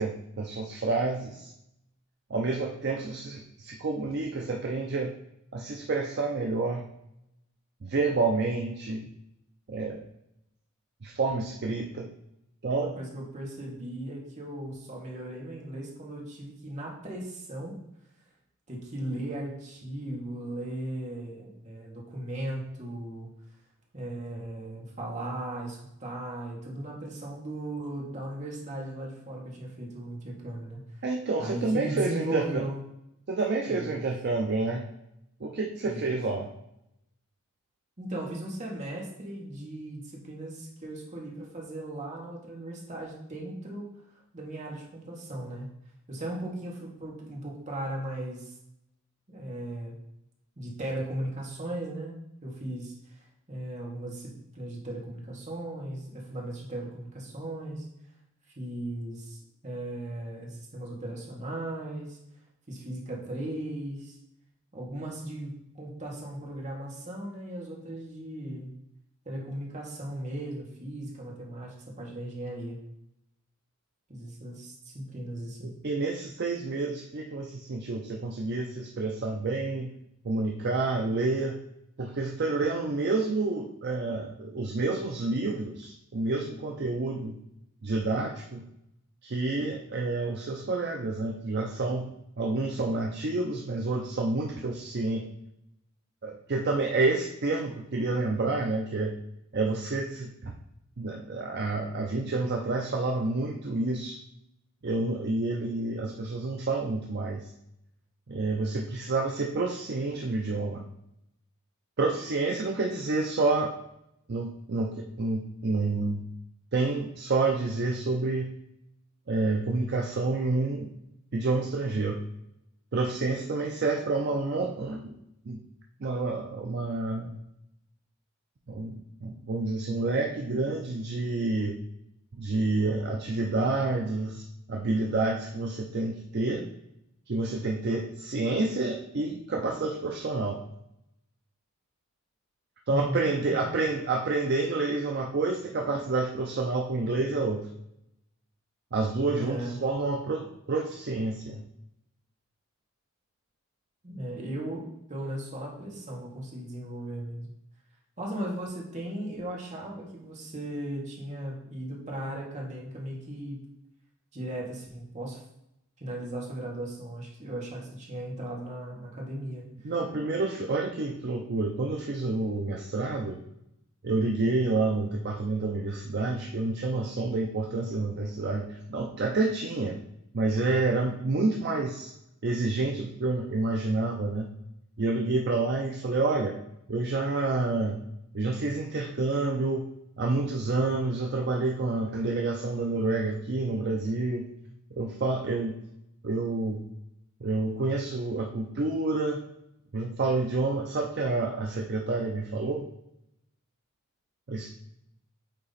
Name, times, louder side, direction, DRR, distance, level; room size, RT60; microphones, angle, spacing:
voice 1, 0.0-1.5 2.3-5.1 5.5-6.9 7.8-9.1 9.7-10.0 11.0-12.1 12.6-13.0 31.0-32.6 33.3-34.9 35.4-36.5 75.6-79.9 80.2-81.6 82.0-87.4 87.8-88.7 89.2-92.1 92.4-95.3 96.2-99.1 99.5-100.5 101.0-104.2 104.8-107.4 108.3-110.9 112.0-113.7 114.3-116.2 116.7-118.5 119.3-120.9 121.3-122.2 122.9-125.2 125.5-125.6 126.0-127.4 128.7-131.8 132.4-134.4 134.7-136.7 137.3-140.6 142.9-147.7 148.9-151.6 169.8-173.4 174.0-180.0 180.3-182.1 182.4-184.5 185.0-186.6 186.9-188.0 188.3-189.9 190.2-194.5 195.0-195.8 196.2-196.8 197.4-199.4 199.9-202.8 204.5-204.7, right 3 dB, 50° right, 1 dB, 0.6 m, -29 dB
voice 2, 11.3-11.6 12.7-17.8 18.7-23.3 23.9-30.8 31.4-32.8 33.7-34.0 35.8-36.2 38.0-43.8 44.3-45.7 46.1-48.5 49.3-49.9 50.6-52.1 52.4-52.9 53.5-57.9 58.5-62.2 62.7-64.2 64.7-65.5 65.8-68.7 69.2-72.8 74.1-75.7 142.9-143.6 149.4-149.8 154.0-154.8 155.1-157.5 158.2-163.6 164.3-165.4 166.0-169.7, right 1 dB, 35° right, -2 dB, 1.5 m, -37 dB
8.8 x 2.9 x 4.2 m, 0.80 s
head